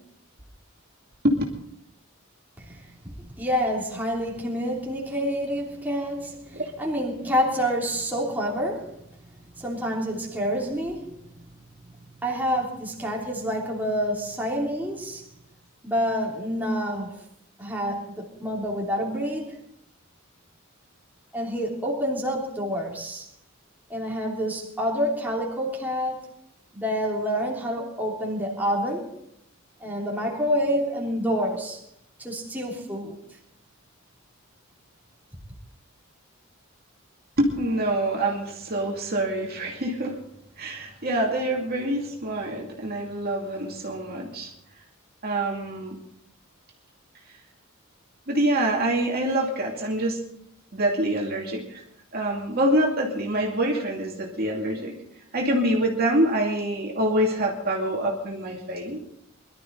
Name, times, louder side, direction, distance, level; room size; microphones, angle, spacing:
voice 1, 2.6-9.0 9.5-11.5 12.2-15.3 15.8-17.2 17.6-19.6 21.3-23.3 23.9-26.3 26.7-29.1 29.8-31.8 32.2-33.2, equal, 10° right, 3.2 m, -28 dB
voice 2, 37.4-40.2 40.6-44.5 45.2-46.0 48.3-50.2 50.7-51.8 52.1-54.9 55.3-59.0, right 1 dB, 45° right, 2.5 m, -25 dB
22.5 x 12.5 x 4.0 m
head